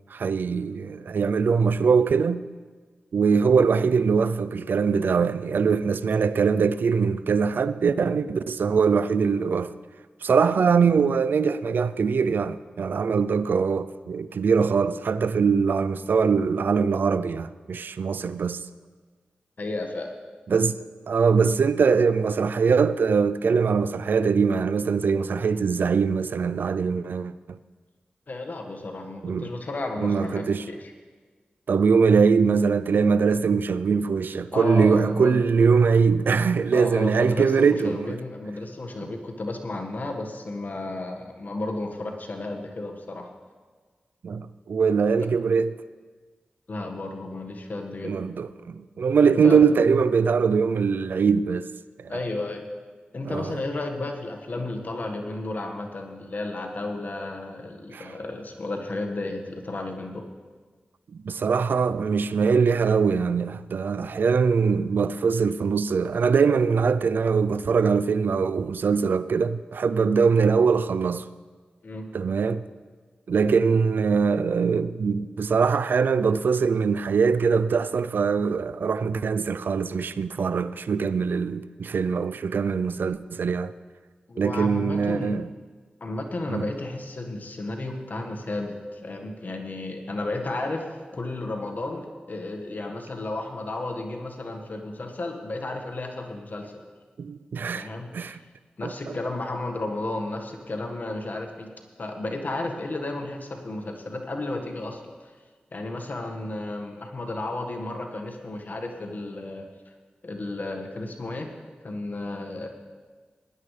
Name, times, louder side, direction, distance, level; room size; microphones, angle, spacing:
voice 1, 0.1-2.4 3.1-9.7 10.2-18.6 20.5-27.6 29.2-29.5 30.0-30.6 31.7-38.2 44.2-45.8 48.0-51.7 52.0-52.1 53.2-53.6 57.9-58.1 61.2-71.3 72.1-72.6 73.3-83.7 84.4-85.5 86.5-86.7 97.2-98.4 98.8-99.2, right 5 dB, 75° right, 0.4 m, -22 dB
voice 2, 19.6-20.1 28.3-30.9 34.5-35.4 36.7-43.3 46.7-48.2 49.2-49.6 52.1-52.6 53.1-60.2 71.8-72.1 84.3-85.4 86.0-96.8 97.7-98.4 98.8-101.7 102.0-105.3 105.7-109.7 110.2-111.5 111.8-112.7, left 2 dB, 55° left, 1.5 m, -33 dB
18.0 x 10.5 x 3.3 m
cardioid pair, 45°, 3 cm